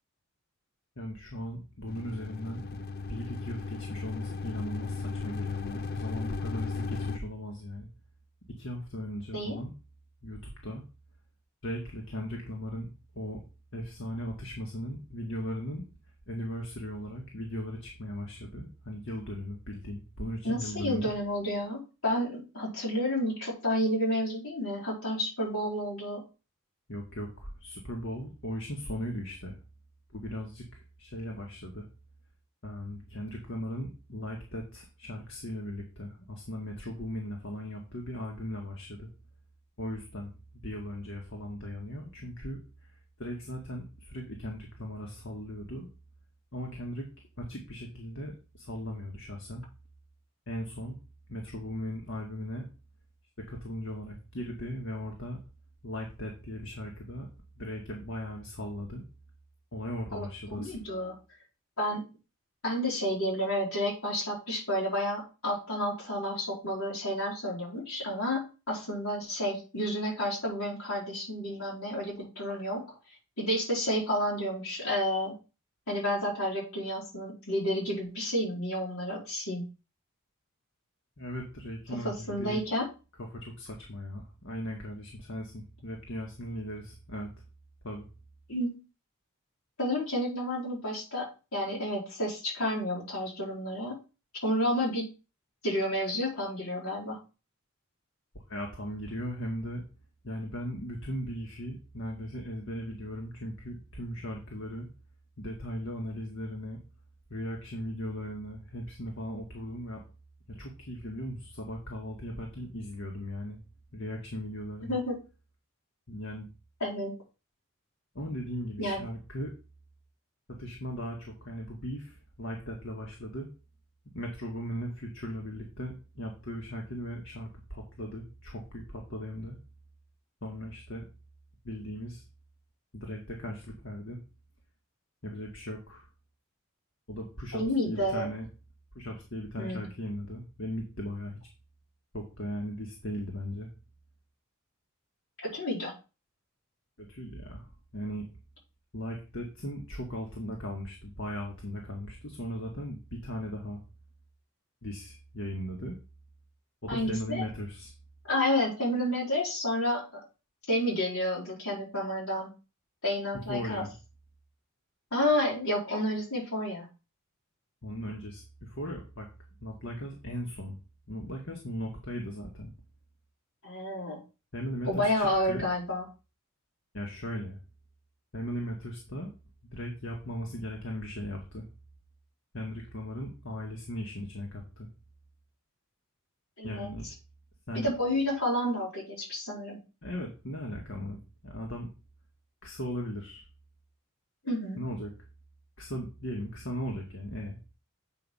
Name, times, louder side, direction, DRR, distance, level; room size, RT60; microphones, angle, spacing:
voice 1, 1.0-7.9 8.6-9.7 10.2-10.8 11.6-12.9 13.1-13.4 13.7-15.8 16.3-21.1 26.9-29.6 30.1-31.9 32.6-39.1 39.8-40.3 40.6-42.6 43.2-45.9 46.5-47.1 47.4-49.6 50.5-51.0 51.3-52.7 53.4-55.4 55.8-57.3 57.6-59.0 59.7-60.8 81.2-82.6 83.2-87.3 87.8-88.1 98.4-99.8 100.2-104.9 105.4-106.8 107.3-110.0 110.5-113.6 113.9-115.0 116.1-116.5 118.2-119.5 120.5-123.5 124.1-129.6 130.4-131.1 131.6-132.2 132.9-134.2 135.2-136.1 137.1-138.5 139.0-141.4 142.1-143.7 147.0-148.3 148.9-153.8 154.8-156.0 156.8-157.9 163.5-163.9 167.8-169.3 169.6-170.7 171.1-172.7 174.5-175.7 176.9-177.6 178.3-179.3 179.7-181.7 182.5-184.9 186.6-187.1 187.7-187.9 190.0-191.9 192.6-193.5 194.8-195.1 195.8-197.6, equal, 65° left, 0 dB, 1.8 m, -38 dB
sound 1, 1.9-7.2, left 4 dB, 50° left, 0.5 m, -36 dB
voice 2, 20.4-26.2 60.1-60.3 60.5-61.1 61.8-62.0 62.6-72.8 73.4-75.3 75.9-79.6 82.0-82.9 88.5-88.8 89.8-94.0 94.4-95.0 95.6-97.2 114.8-115.2 116.8-117.1 118.8-119.1 137.5-138.3 139.6-139.8 145.4-145.9 156.9-157.4 158.3-160.0 160.7-162.5 163.0-163.8 165.1-166.9 173.6-174.2 174.8-176.0 186.6-186.9 187.7-189.8 194.4-194.8, left 1 dB, 90° left, -5 dB, 4.8 m, -30 dB
8.2 x 4.8 x 5.6 m, 0.32 s
head